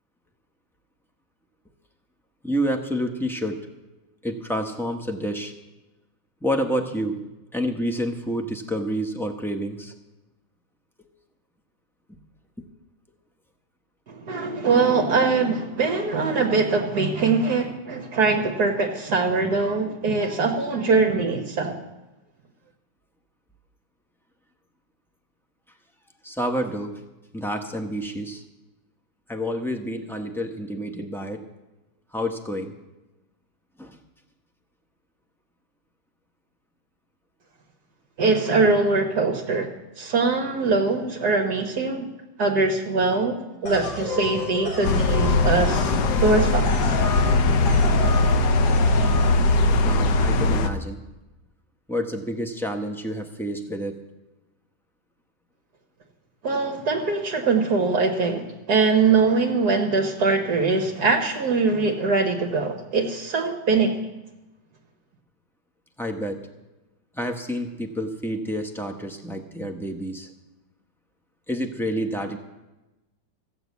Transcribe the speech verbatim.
You absolutely should. It transforms a dish. What about you? Any recent food discoveries or cravings? Well, I've been on a bit of baking kick, trying to perfect sourdough. It's a whole journey itself. Sourdough, that's ambitious. I've always been a little intimidated by it. How it's going? It's a roller coaster. Some loaves are amazing, others, well, let's just say they could use us doorstops. Uh, I can imagine. What's the biggest challenge you have faced with it? Well, temperature control, I think, and knowing when the starter is actually re- ready to go. It's so finicky. I bet. I have seen people feed their starters like they are babies. Is it really that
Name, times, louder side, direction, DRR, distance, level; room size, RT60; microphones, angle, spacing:
voice 1, 2.4-3.6 4.2-5.5 6.4-7.2 7.5-9.9 26.2-27.0 27.3-28.4 29.3-31.4 32.1-32.7 33.8-34.0 49.8-51.0 51.9-54.0 66.0-66.4 67.1-70.3 71.5-72.4, equal, ahead, 3 dB, 0.6 m, -28 dB
voice 2, 14.1-21.8 38.2-39.7 40.0-42.1 42.4-43.4 43.6-46.9 56.4-63.9, right 4 dB, 60° right, 2 dB, 1.6 m, -22 dB
sound 1, 43.7-47.4 47.7-48.4 48.7-49.4, left 2 dB, 45° left, 3.0 m, -33 dB
sound 2, 44.8-50.7, left 2 dB, 65° left, 1.3 m, -20 dB
15.0 x 6.6 x 8.2 m, 1.0 s
omnidirectional pair, 2.0 m